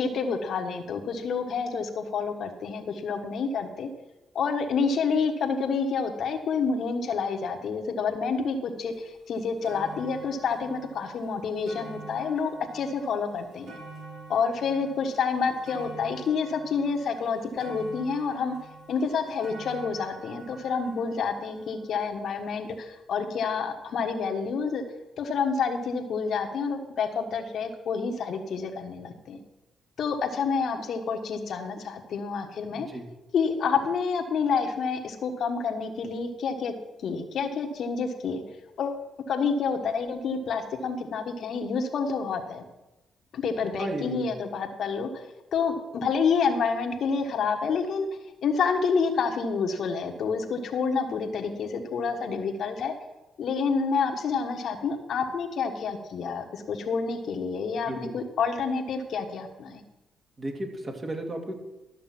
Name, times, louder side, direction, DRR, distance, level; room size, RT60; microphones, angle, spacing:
voice 1, 0.0-3.9 4.3-13.7 14.3-18.6 18.9-24.8 25.2-29.4 30.0-32.9 33.3-36.7 37.0-38.4 38.8-42.6 43.3-45.3 45.5-48.1 48.4-52.9 53.4-59.8, left 5 dB, 65° left, 5 dB, 1.3 m, -28 dB
sound 1, 8.9-9.0 9.4-22.5 23.3-23.4, right 3 dB, 75° right, 3.7 m, -46 dB
voice 2, 32.7-33.0 43.8-44.3 57.9-58.2 60.4-61.5, right 1 dB, 35° right, 2 dB, 2.4 m, -34 dB
12.5 x 6.6 x 5.9 m, 1.0 s
cardioid pair, 70°, 0 cm